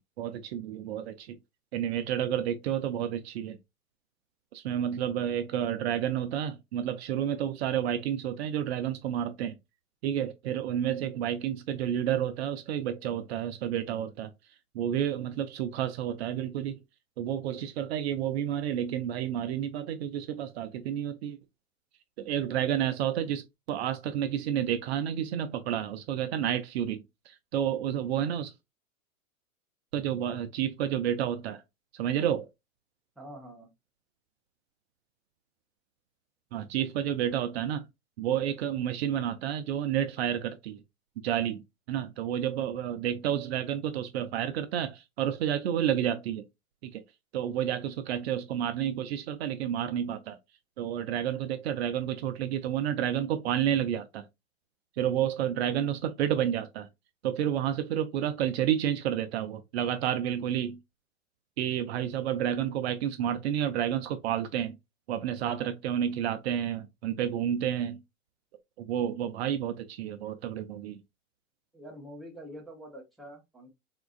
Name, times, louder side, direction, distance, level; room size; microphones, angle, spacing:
voice 1, 0.2-1.4 1.7-3.6 4.5-9.6 10.0-14.3 14.7-16.8 17.2-21.4 22.2-28.5 29.9-31.6 31.9-32.5 36.5-37.9 38.2-40.8 41.2-46.4 46.8-47.0 47.3-50.4 50.8-54.3 55.0-56.9 57.2-60.8 61.6-64.8 65.1-68.0 68.8-71.0, right 10 dB, 45° right, 0.5 m, -30 dB
voice 2, 33.2-33.7 71.7-73.7, equal, ahead, 0.5 m, -46 dB
3.7 x 2.3 x 2.4 m
hypercardioid pair, 115°, 44 cm